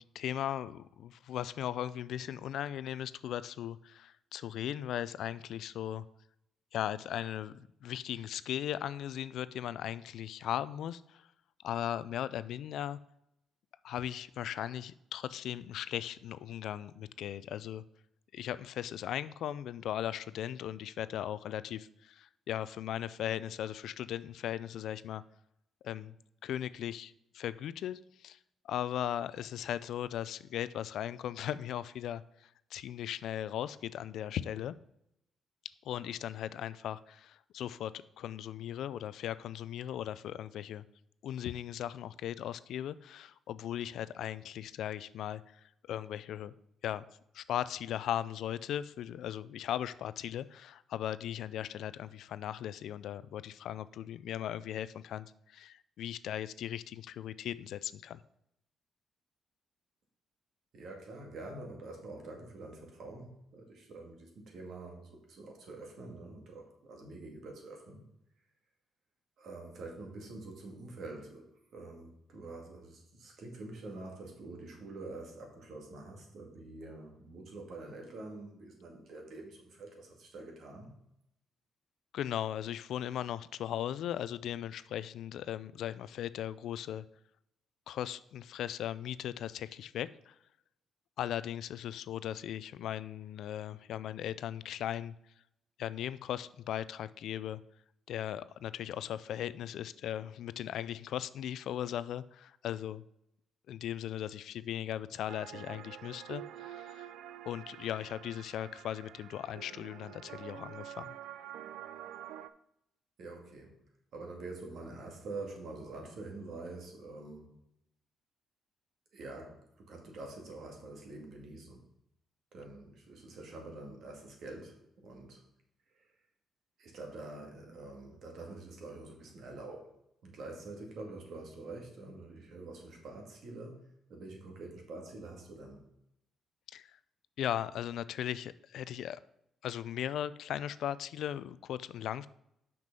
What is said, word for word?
Thema, was mir auch irgendwie 'n bisschen unangenehm ist, drüber zu zu reden, weil es eigentlich so, ja, als eine wichtigen Skill angesehen wird, den man eigentlich haben muss. Aber mehr oder minder habe ich wahrscheinlich trotzdem 'n schlechten Umgang mit Geld. Also, ich habe 'n festes Einkommen, bin dualer Student und ich werde da auch relativ, ja, für meine Verhältnisse, also für Studentenverhältnisse, sage ich mal, ähm, königlich vergütet. Aber es ist halt so, dass Geld, was reinkommt, bei mir auch wieder ziemlich schnell rausgeht an der Stelle und ich dann halt einfach sofort konsumiere oder verkonsumiere oder für irgendwelche unsinnigen Sachen auch Geld ausgebe, obwohl ich halt eigentlich, sage ich mal, irgendwelche, ja, Sparziele haben sollte für also, ich habe Sparziele, aber die ich an der Stelle halt irgendwie vernachlässige. Und da wollte ich fragen, ob du di mir mal irgendwie helfen kannst, wie ich da jetzt die richtigen Prioritäten setzen kann. Ja klar, gerne und erstmal auch danke für dein Vertrauen, äh, dich da mit diesem Thema so 'n bisschen auch zu öffnen, ne, und auch also, mir gegenüber zu öffnen. Ähm, vielleicht noch 'n bisschen so zum Umfeld. Ähm, du hast also, es es klingt für mich danach, dass du die Schule erst abgeschlossen hast. Äh, wie, äh wohnst du noch bei deinen Eltern? Wie ist denn dein Le Lebensumfeld? Was hat sich da getan? Genau, also, ich wohne immer noch zu Hause, also, dementsprechend, ähm, sage ich mal, fällt der große Kostenfresser Miete tatsächlich weg. Allerdings ist es so, dass ich meinen äh, ja, meinen Eltern 'n kleinen, ja, Nebenkostenbeitrag gebe, der natürlich außer Verhältnis ist, der mit den eigentlichen Kosten, die ich verursache. Also, in dem Sinne, dass ich viel weniger bezahle, als ich eigentlich müsste. Und ja, ich habe dieses Jahr quasi mit dem dualen Studium dann tatsächlich auch angefangen. Ja, okay. Aber dann wäre so mein erster schon mal so sanfter Hinweis, ähm ja, du kannst du darfst jetzt auch erst mal das Leben genießen, denn es es ist ja scheinbar dein erstes Geld und ich glaube, da ähm, da darf man sich das, glaube ich, auch so 'n bisschen erlauben. Und gleichzeitig, glaube ich, hast du hast du recht, ähm, ich höre was von Sparziele. Welche konkreten Sparziele hast du denn? Ja, also, natürlich hätte ich, äh, also, mehrere kleine Sparziele, kurz und lang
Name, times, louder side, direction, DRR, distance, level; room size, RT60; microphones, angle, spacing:
voice 1, 0.0-6.0 6.7-11.3 11.6-13.0 13.8-17.8 18.3-25.2 25.8-26.1 26.4-28.4 28.6-34.7 35.8-40.8 41.2-46.5 46.8-47.0 47.3-58.2 82.1-87.0 87.9-90.3 91.2-95.1 95.8-97.6 98.1-103.0 103.7-107.1 107.4-111.1 136.7-137.0 137.4-139.2 139.6-142.3, left 11 dB, 75° left, 16 dB, 0.3 m, -38 dB
voice 2, 60.7-68.0 69.4-80.9 113.2-113.8 114.1-117.5 119.1-121.8 122.5-125.4 125.9-126.1 126.8-129.9 130.2-133.8 134.1-135.8, right 2 dB, 65° right, 2 dB, 2.1 m, -46 dB
sound 1, 105.3-112.5, right 11 dB, 85° right, 0.4 m, -47 dB
6.1 x 5.9 x 5.3 m, 0.79 s
cardioid pair, 90°, 0 cm